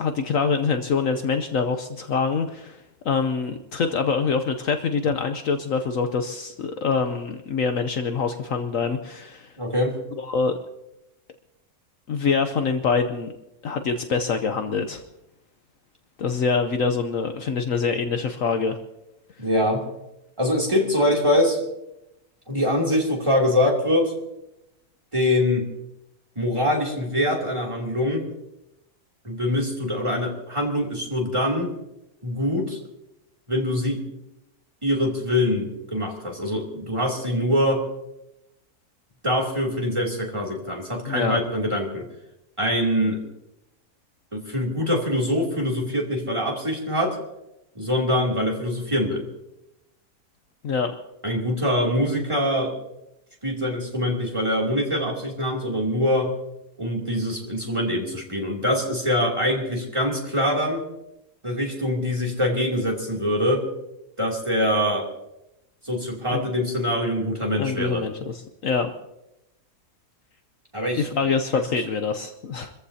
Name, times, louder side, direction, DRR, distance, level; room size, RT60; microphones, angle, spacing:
voice 1, 0.0-2.8 3.0-9.5 10.2-10.6 12.1-13.3 13.6-15.0 16.2-18.8 41.1-41.4 50.6-50.9 66.3-66.5 67.6-68.9 71.0-72.7, left 5 dB, 60° left, 6 dB, 1.1 m, -25 dB
voice 2, 9.6-9.9 19.4-19.8 20.4-21.6 22.5-24.1 25.1-25.7 26.4-28.2 29.2-31.7 32.2-32.8 33.5-34.0 34.8-37.8 39.2-42.1 42.6-43.2 44.3-47.2 47.7-49.2 51.2-52.7 53.4-56.3 56.8-60.8 61.4-63.6 64.2-65.1 65.8-68.0 70.7-71.1 71.5-71.6, left 1 dB, 20° right, 0 dB, 3.0 m, -24 dB
28.0 x 14.5 x 2.8 m, 0.89 s
omnidirectional pair, 1.7 m